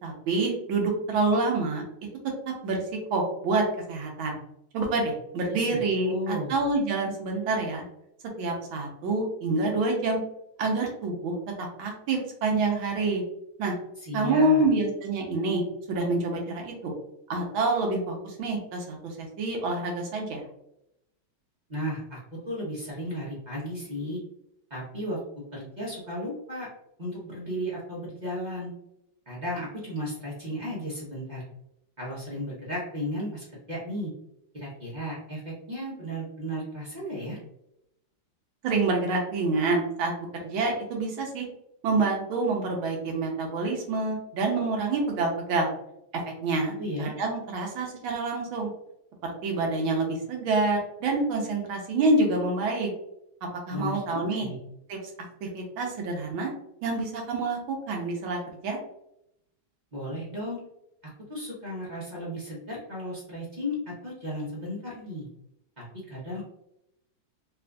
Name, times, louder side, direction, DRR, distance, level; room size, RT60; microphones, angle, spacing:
voice 1, 0.0-1.8 2.6-2.8 3.1-4.4 4.7-7.8 8.4-10.2 10.6-13.2 13.6-13.7 14.1-15.6 15.9-16.9 17.3-20.4 38.6-40.1 40.4-41.5 41.8-45.7 46.4-48.7 49.4-52.9 53.7-54.5 54.9-55.0 55.4-56.5 56.8-58.8, right 3 dB, 75° right, 0 dB, 1.6 m, -27 dB
voice 2, 5.4-6.5 14.0-14.7 21.7-24.2 24.7-25.2 25.5-26.7 27.0-28.7 29.3-31.4 32.0-34.1 34.5-37.4 46.8-47.1 53.7-54.6 59.9-60.6 61.3-65.3 65.8-66.4, equal, 55° right, -7 dB, 0.4 m, -34 dB
4.3 x 2.5 x 2.3 m, 0.80 s
omnidirectional pair, 2.3 m